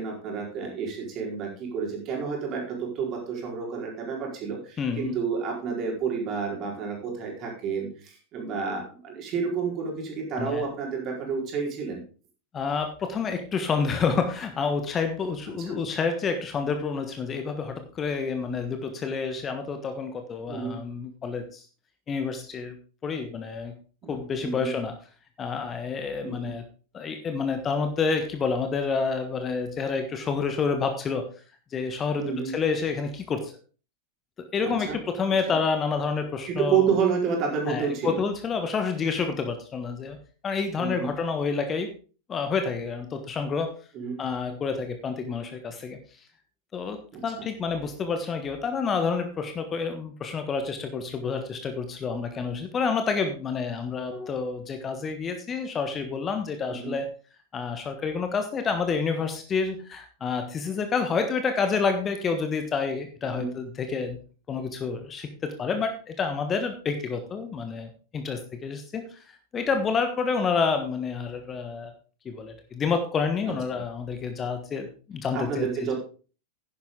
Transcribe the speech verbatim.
আপনারা আ এসেছেন বা কি করেছেন? কেন হয়তোবা একটা তথ্য-উপাত্ত সংগ্রহ করার একটা ব্যাপার ছিল। হুম। কিন্তু আপনাদের পরিবার বা আপনারা কোথায় থাকেন বা মানে সেরকম কোন কিছু কি তারাও হ্যাঁ। আপনাদের ব্যাপারে উৎসাহী ছিলেন? আ প্রথম এ একটু সন্দেহ আ উৎসাহের প উৎস আচ্ছা। উৎসাহের চেয়ে একটু সন্দেহপ্রবণ হচ্ছিল যে এভাবে হঠাৎ করে মানে দুটো ছেলে এসে আমরা তো তখন কত হু, হু। আম কলেজ, ইউনিভার্সিটির পড়ি মানে খুব বেশি হু, হু। বয়সও না। আ এ হু, মানে হু। এই মানে তার মধ্যে কি বলে আমাদের আ মানে চেহারা একটু শহুরে, শহুরে ভাব ছিল যে শহরের হু, দুটো হু। ছেলে এসে এখানে কি করছে? তো এরকম আচ্ছা, একটু প্রথম এ আচ্ছা। তারা নানা ধরনের প্রশ্ন একটু কৌতূহল হয়তোবা তাদের হ্যাঁ, মধ্যেও ছিল। কৌতূহল ছিল আবার সরাসরি জিজ্ঞাসা করতে পারছিল না যে কারণ এই হু, ধরনের হু। ঘটনা ওই এলাকায় আ হয়ে থাকে। কারণ তথ্য সংগ্রহ হু। আ করে থাকে প্রান্তিক মানুষের কাছ থেকে। তো তারা আচ্ছা। ঠিক মানে বুঝতে পারছিল না কিভাবে। তারা নানা ধরনের প্রশ্ন করে প্রশ্ন করার চেষ্টা করছিল, বোঝার চেষ্টা করছিল আমরা কেন এসেছি। পরে আমরা তাকে মানে আমরা তো যে কাজে গিয়েছি সরাসরি বললাম যে এটা হু, আসলে হু। আ সরকারি কোন কাজ না। এটা আমাদের ইউনিভার্সিটির আ থিসিসের কাজ। হয়তো এটা কাজে লাগবে। কেউ যদি চায় এটা হু, হয়তো হু। দেখে কোন কিছু শিখতে পারে। বাট এটা আমাদের ব্যক্তিগত মানে ইন্টারেস্ট থেকে এসেছে। তো এটা বলার পরে উনারা মানে আর আ কি বলে এটাকে দ্বিমত করেননি। আচ্ছা। উনারা আমাদেরকে যা চে জানতে আপনাদেরকে চেয়েছে য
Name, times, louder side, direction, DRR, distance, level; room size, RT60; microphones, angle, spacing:
voice 1, 0.0-12.0 15.7-15.8 18.5-18.7 20.5-20.8 24.0-24.1 24.4-24.7 26.2-26.5 32.2-32.5 34.6-35.0 36.5-38.2 40.8-41.1 43.9-44.2 47.1-47.5 56.7-56.9 63.2-63.5 73.4-73.5 75.3-76.0, right 6 dB, 35° right, 0 dB, 4.4 m, -30 dB
voice 2, 4.8-5.1 10.4-10.6 12.5-21.7 22.1-22.8 23.0-23.7 24.1-24.9 25.4-26.6 26.9-31.3 31.7-33.5 34.4-37.0 37.7-40.2 40.4-41.9 42.3-43.7 44.2-46.0 46.7-57.1 57.5-64.2 64.5-71.9 72.2-75.7, left 5 dB, 25° left, 7 dB, 1.4 m, -29 dB
11.0 x 10.5 x 3.8 m, 0.38 s
figure-of-eight pair, 90°, 0 cm